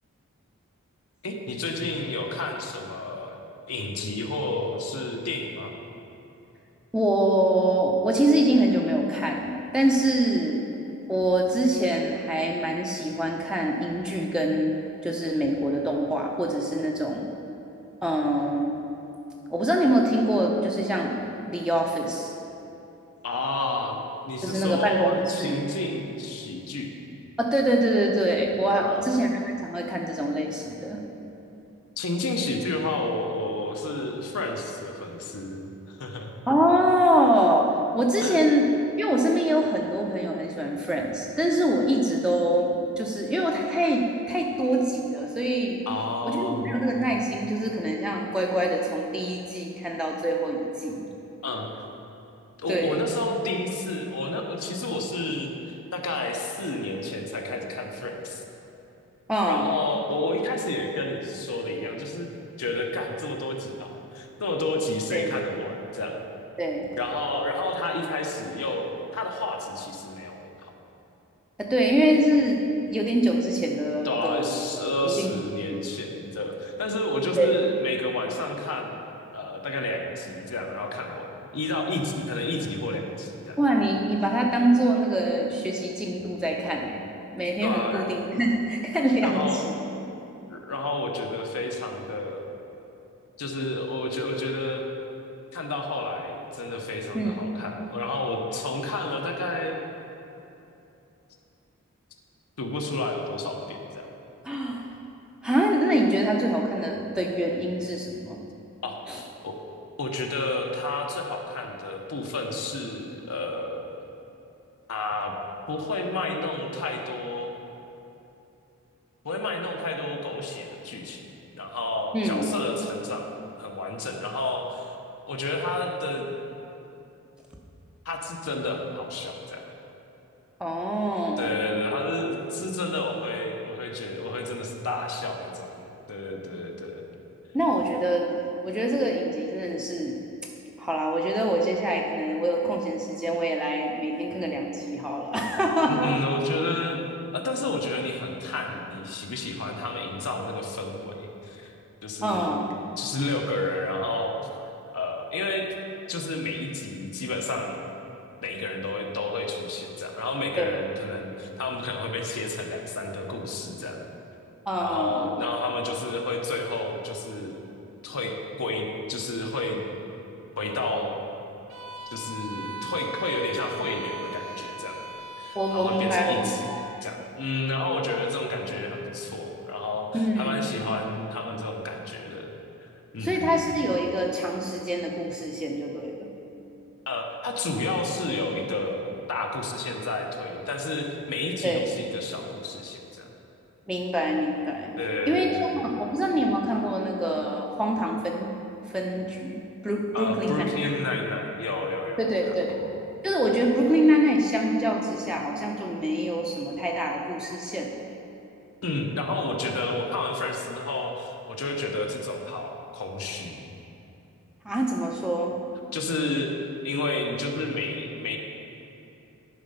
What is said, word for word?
诶，你最近有看什么影集或是电影吗？我我其实已经很久没有看了，但是我之前还蛮喜欢看英剧跟就是美国的动画，或者是那种嗯，我不知道你有没有听过，就是像《The Office》，啊，你是就是那个办公说情室。境喜剧？啊，对对对对对，我之前还蛮常会看这种类型的。情境喜剧的话，我我是 Friends 的粉丝。哦，我之前因为我身边也有很多朋友很喜欢 Friends，但是我一直都就是因为我太太太多集了，所以我觉得我没有那个哦，耐心，就是可能这样乖乖的从第一季看到最后一季。嗯，我我那时对，候第一次，我那其实我是大概四年前才开始看 Friends。然后嗯，我我一开始也跟你说的一样，就是觉得干这么多集啊，这么多集谁看得对完这样？然对，后然后他一开始又他的画质其实没有很好。啊对，因为是有点久之前的的对啊，十二决十年定。前这样，但是我就是对，每个晚上看呃大概两集这样，然后看完一到一集，可能一集或两集这样。哇，你你把它当做那个学习进度在看欸，每天很固对啊，定看看然两集。后然后我觉得非常的，就是我觉我觉得看到后来真的非常的好看，嗯，然后我重看了大概数不出来有多少遍这样。啊，那你觉得它最好看的的原因是什么？哦，我我觉得它最好看的部分是呃，它不会卖弄太多，不会卖弄太多狗血的剧情，然后角色的成嗯，长很完整，然后我觉得它的它是真的很好笑这样。对对对，它哦，是是真的，我会我会觉得我会真的是大笑那种。对对对对对。那我觉得，我觉得这个影集真的是，好啦，我觉得我接下来可能我有空闲时间，我也来每天看个两集好了。嗯嗯，我觉得，呃，但是我觉得你很看你喜不喜欢他们营造的那个氛围，就是就嗯，是六个人，然后呃，因为就是每一集基本上每一个人都会都会出现这样，然后每个人可对，能他们可能会被切成两三个故事这样，然后然后他们嗯，就是会最后就是会归就是会回到就是会会有点像汇流的感觉这样。我然后会变成我明白，我明一集这白。样。嗯，然后我觉得这种感觉很不错，然后还蛮喜欢他们这种感觉的。所以它嗯，是有一个长时间的故事线就对了。呃，它主要是有一个大故事线在推，但是每一集都是一个对，小故事线这样。明白明白。对因为通常我不知道你有没有看过那个荒唐分分局 （Brook 呃 Brooklyn Nine-Nine）。Brooklyn Nine-Nine 有有有，对我看过。对对，就是我觉得 Brooklyn Nine-Nine 相较之下，好像就没有什么太大的故事线。嗯，然后我觉得我看完 First 之后，我就会觉得这种好空虚。啊，怎么说？就是因为就是每每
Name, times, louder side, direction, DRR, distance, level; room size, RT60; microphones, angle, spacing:
voice 1, 1.2-3.4 3.7-5.7 23.2-24.0 24.2-26.9 28.7-29.2 32.0-36.3 38.2-38.4 45.9-46.7 51.4-51.8 52.6-58.4 59.5-62.3 62.6-66.2 67.0-70.7 74.0-79.0 79.3-83.6 87.6-88.1 89.2-89.6 90.5-92.4 93.4-94.8 95.5-99.8 102.6-104.1 108.8-109.6 110.0-113.8 114.9-115.3 115.7-117.5 119.2-121.2 121.5-123.3 123.6-124.9 125.3-126.2 128.0-129.6 131.4-137.1 145.9-147.0 147.3-151.7 152.0-152.5 153.0-154.4 154.9-155.7 156.1-157.8 158.4-164.0 164.8-167.6 168.0-169.8 170.6-171.2 172.1-175.1 175.4-176.6 177.0-182.6 183.1-183.7 187.1-189.0 189.3-193.2 195.0-196.0 200.1-202.4 202.7-202.9 208.8-213.6 215.9-216.5 216.8-218.4, left 2 dB, 80° left, 3 dB, 0.8 m, -30 dB
voice 2, 6.9-10.6 11.1-14.7 15.0-17.3 18.0-18.8 19.5-21.2 21.4-22.3 24.4-25.6 27.4-31.0 36.5-37.7 37.9-38.7 39.0-45.8 46.3-51.1 52.7-53.0 59.3-59.7 65.1-65.3 66.6-66.9 71.6-72.6 72.9-75.3 75.7-75.8 77.4-77.5 83.6-87.0 87.3-89.4 97.1-97.3 104.4-104.9 105.4-108.4 109.1-109.2 122.1-122.5 130.6-131.5 137.5-138.3 138.6-140.2 140.8-146.1 152.2-152.7 160.6-160.7 164.7-165.3 175.5-176.4 176.7-176.9 180.1-180.6 183.2-186.3 191.6-191.9 193.9-194.9 195.3-195.5 195.7-198.5 198.9-200.7 202.2-202.8 203.2-208.0 214.6-215.5, right 1 dB, 5° right, -1 dB, 0.6 m, -25 dB
Bowed string instrument, 171.7-177.0, right 1 dB, 55° right, 1.0 m, -38 dB
11.0 x 4.2 x 5.4 m, 2.8 s
head